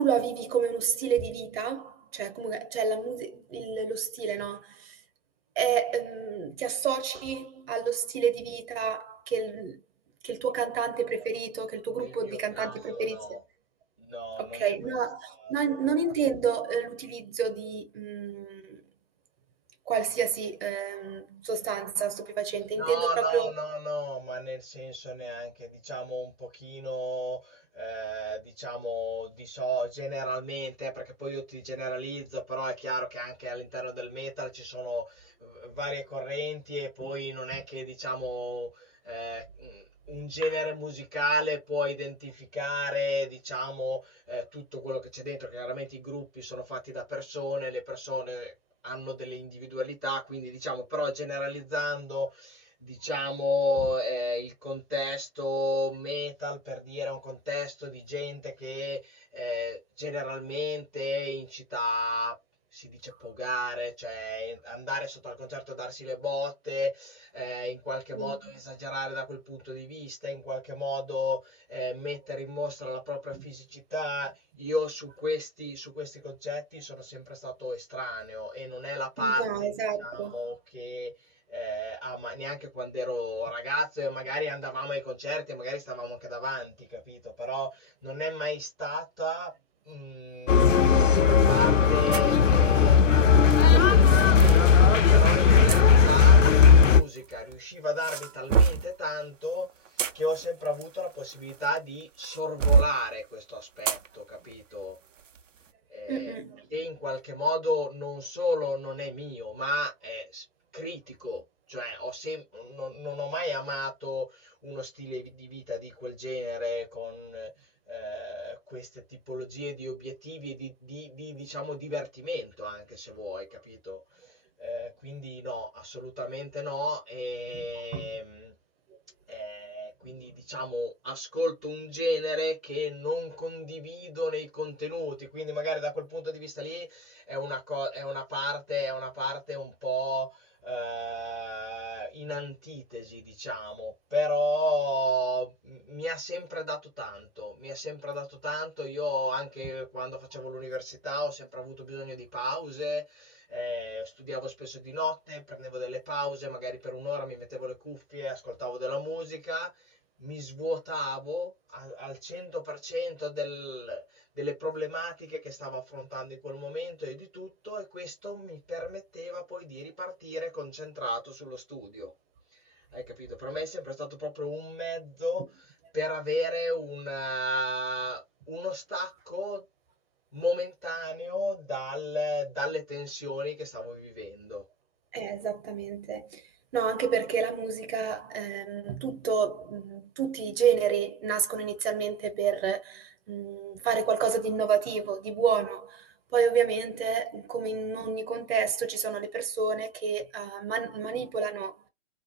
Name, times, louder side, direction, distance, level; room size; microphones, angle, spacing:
voice 1, 0.0-4.9 5.6-9.8 10.2-13.4 14.5-18.8 19.9-23.5 68.1-68.4 73.3-73.4 79.2-80.4 106.1-106.7 127.5-127.6 127.9-128.1 185.1-186.4 186.7-196.1 196.3-201.7, right 6 dB, 50° right, 0.8 m, -30 dB
voice 2, 12.0-13.4 14.0-14.9 15.4-15.8 22.8-48.5 48.8-62.3 62.7-74.3 74.6-79.4 80.0-89.5 89.9-105.0 105.9-106.3 106.7-110.4 110.7-111.4 111.7-117.5 117.9-128.5 129.3-172.1 172.6-179.6 180.3-184.6, left 1 dB, ahead, 0.3 m, -34 dB
sound 1, 90.5-97.0, left 6 dB, 85° left, 0.5 m, -18 dB
sound 2, 92.1-92.4 93.5-94.7 95.7-95.8 96.9-97.6 98.0-98.9 99.7-101.8 102.2-102.9 103.8-104.1 104.5-104.6 105.2-105.4, right 5 dB, 80° right, 0.5 m, -25 dB
2.5 x 2.0 x 2.8 m
figure-of-eight pair, 120°, 37 cm